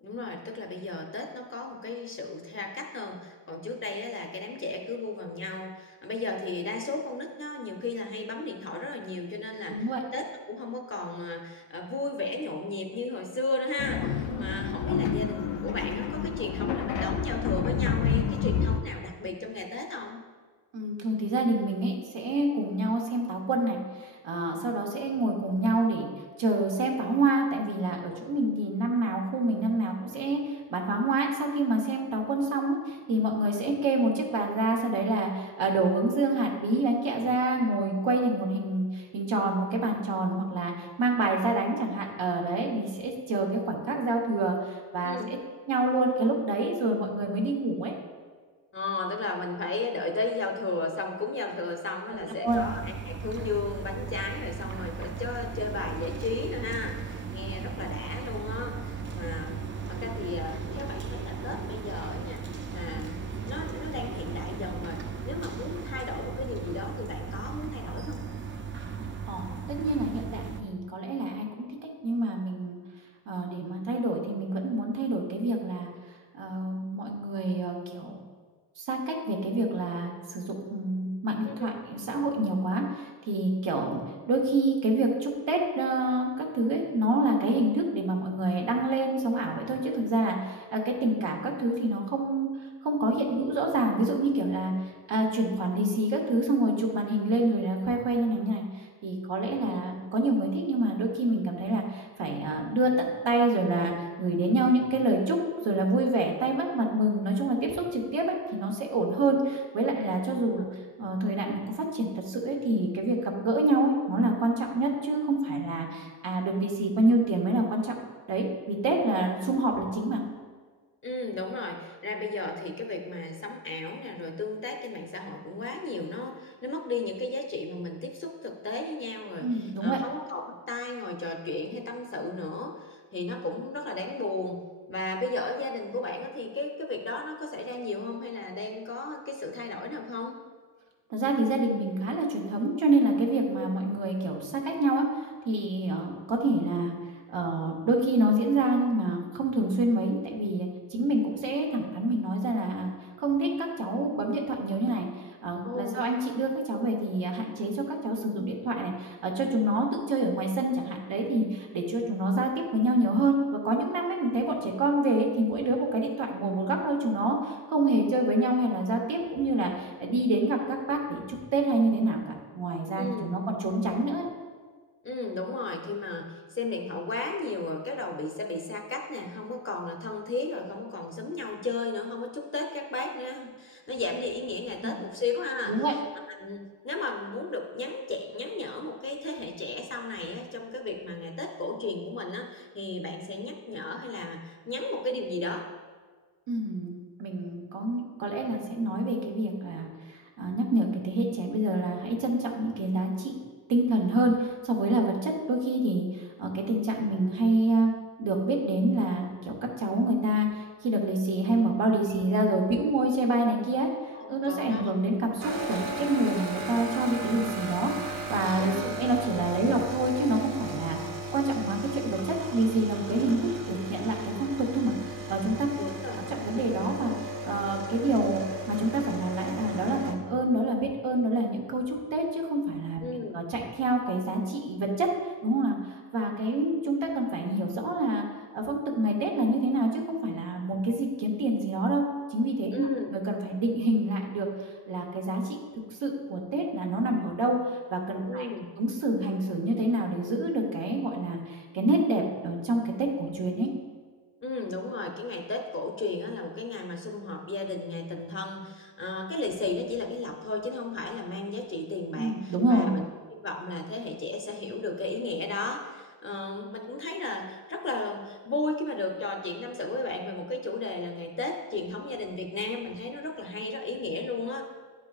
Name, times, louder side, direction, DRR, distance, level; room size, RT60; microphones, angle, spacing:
voice 1, 0.0-9.9 10.1-20.2 38.1-38.2 45.0-45.3 48.7-59.6 59.9-62.5 62.7-68.2 81.4-81.7 99.5-99.9 110.4-110.7 119.1-119.2 121.0-140.4 143.5-143.8 155.6-156.1 173.0-173.3 175.0-185.8 186.4-195.6 214.1-214.9 218.6-218.9 225.7-226.2 233.0-233.4 242.7-243.1 248.3-248.7 254.4-263.0 263.3-274.6, left 3 dB, 30° left, 2 dB, 0.7 m, -34 dB
voice 2, 9.7-10.0 14.3-14.5 20.7-26.1 26.4-45.2 45.7-47.9 52.4-52.7 69.3-72.8 73.3-75.9 76.3-78.2 78.8-92.5 92.8-94.7 95.1-98.6 99.0-105.4 105.6-110.6 111.0-118.0 118.3-120.2 129.4-130.0 141.1-146.9 147.3-155.1 155.4-163.4 163.6-174.3 184.8-185.0 185.7-185.9 196.5-203.3 203.7-207.9 208.2-223.4 223.7-225.7 226.3-227.1 227.4-233.0 233.3-235.1 235.4-238.3 238.5-242.1 242.3-244.5 244.9-245.6 246.0-247.6 247.9-248.5 248.8-253.7 262.1-262.9, right 2 dB, 75° right, 1 dB, 1.2 m, -27 dB
sound 1, 13.8-18.8, left 7 dB, 75° left, 0.5 m, -29 dB
sound 2, 52.5-70.6, right 5 dB, 30° right, 0.4 m, -36 dB
sound 3, 215.4-230.1, right 1 dB, 55° right, 1.2 m, -36 dB
9.7 x 4.8 x 2.4 m, 1.5 s
cardioid pair, 115°, 44 cm